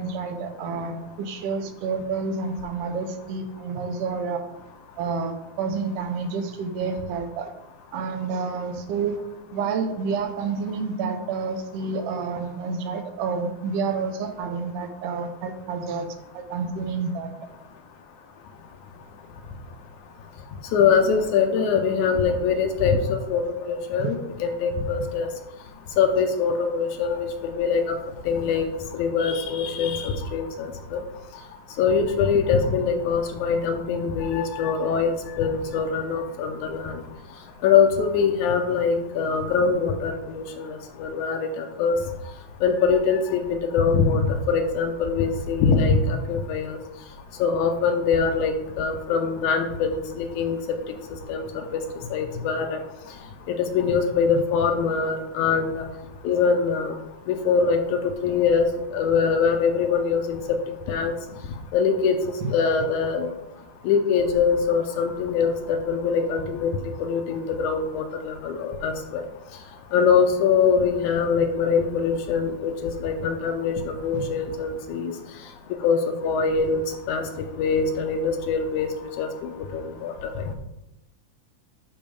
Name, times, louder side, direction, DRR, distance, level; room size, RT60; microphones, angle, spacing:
voice 1, 0.0-4.4 5.0-7.5 7.9-9.2 9.5-16.1 16.3-17.3 24.0-24.1 74.1-74.3, right 5 dB, 85° right, 6 dB, 2.3 m, -29 dB
voice 2, 20.7-25.3 26.0-28.0 28.3-28.7 28.9-31.0 31.8-37.0 37.6-42.0 42.6-46.8 47.4-50.6 51.3-51.5 51.7-51.8 52.1-52.8 53.5-55.8 56.2-57.0 57.3-58.7 58.9-60.6 60.9-61.1 61.7-62.2 62.5-63.3 63.9-66.7 67.0-69.2 69.9-75.1 75.8-76.8 77.1-77.2 77.6-78.9 79.2-80.1, left 5 dB, 80° left, 5 dB, 2.1 m, -23 dB
10.5 x 5.3 x 3.5 m, 0.89 s
omnidirectional pair, 3.7 m